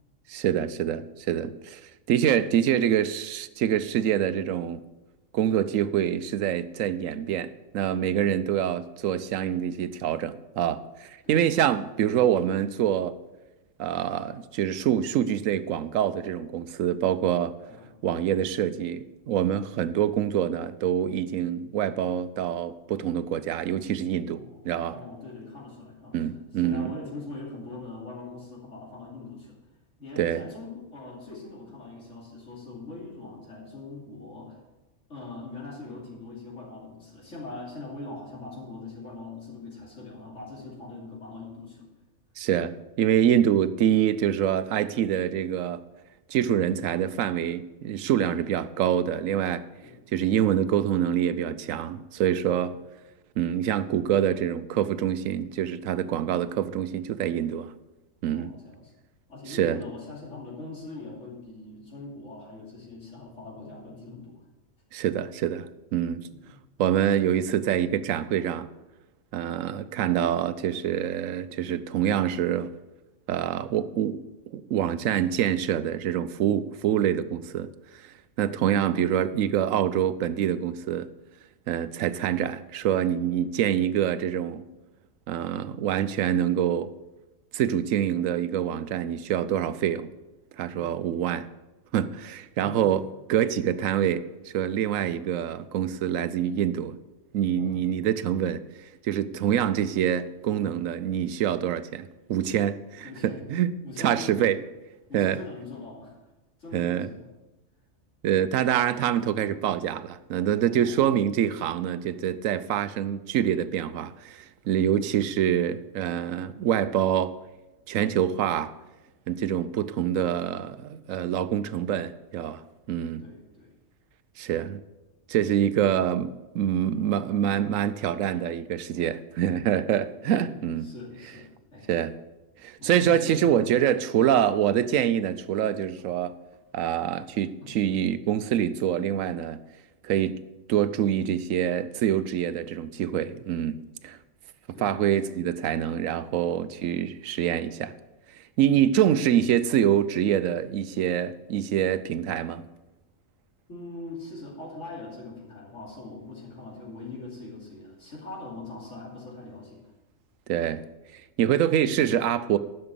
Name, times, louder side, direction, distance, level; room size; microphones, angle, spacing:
voice 1, 0.3-1.8 2.1-4.8 5.3-13.2 13.8-17.5 18.0-24.9 26.1-26.9 30.2-30.4 42.4-45.8 46.3-49.6 50.1-52.7 53.4-57.7 58.2-58.5 59.5-59.8 64.9-66.3 66.8-68.7 69.3-72.7 73.3-77.7 77.9-81.1 81.7-84.7 85.3-86.9 87.5-90.1 90.6-91.5 91.9-93.0 93.3-96.9 97.3-98.6 99.0-103.7 104.0-104.6 105.1-105.4 106.7-107.1 108.2-117.3 117.9-118.7 119.3-122.6 122.9-123.2 124.4-124.8 125.3-130.9 131.9-132.2 132.6-136.3 136.7-139.6 140.0-140.4 140.7-144.2 144.8-147.9 148.4-152.7 160.5-160.9 161.1-162.6, right 10 dB, 90° right, 1.0 m, -25 dB
voice 2, 24.3-29.6 30.0-34.6 35.1-41.9 49.8-50.0 52.4-52.7 58.2-58.9 59.3-64.4 66.3-66.5 90.7-91.0 92.6-92.9 97.6-97.8 103.0-103.5 103.8-104.5 105.1-106.2 106.6-107.3 110.7-111.2 123.2-123.7 130.3-131.9 132.8-133.7 137.6-137.7 144.7-144.9 153.7-159.9 161.9-162.0, left 3 dB, 70° left, 3.1 m, -42 dB
11.0 x 6.7 x 6.8 m
omnidirectional pair, 1.3 m